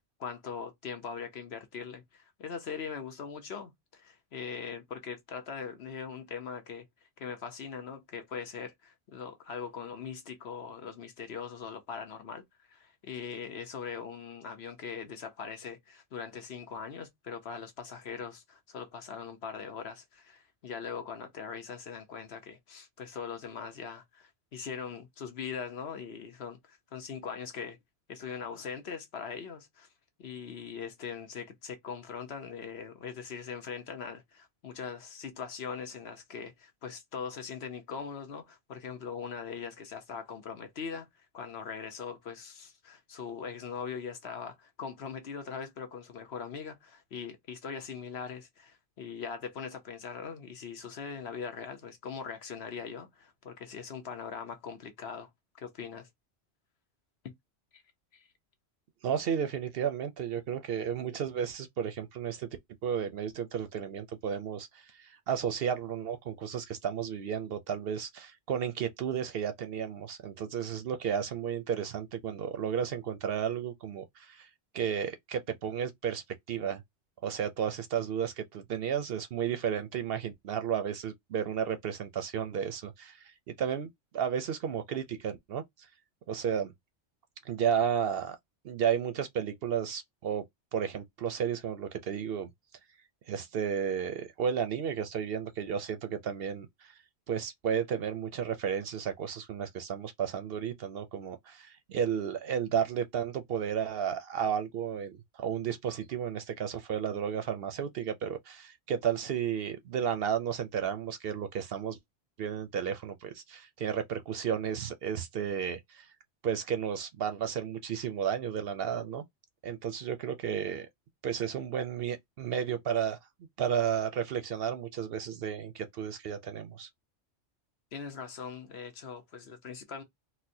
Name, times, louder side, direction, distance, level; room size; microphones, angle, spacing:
voice 1, 0.2-6.9 7.2-27.8 28.1-29.9 30.2-41.1 41.3-55.3 55.5-56.1 57.2-57.3 57.7-57.8 58.1-58.3 127.9-130.0, left 6 dB, 65° left, 1.1 m, -41 dB
voice 2, 59.0-62.5 62.8-74.5 74.7-76.8 77.2-83.3 83.6-85.6 86.3-86.7 87.5-88.4 88.6-90.4 90.7-92.5 93.3-96.9 97.3-112.0 112.4-116.1 116.4-119.2 119.6-120.9 121.2-123.2 123.6-126.9, right 8 dB, 65° right, 0.7 m, -33 dB
4.1 x 2.1 x 2.6 m
omnidirectional pair, 1.2 m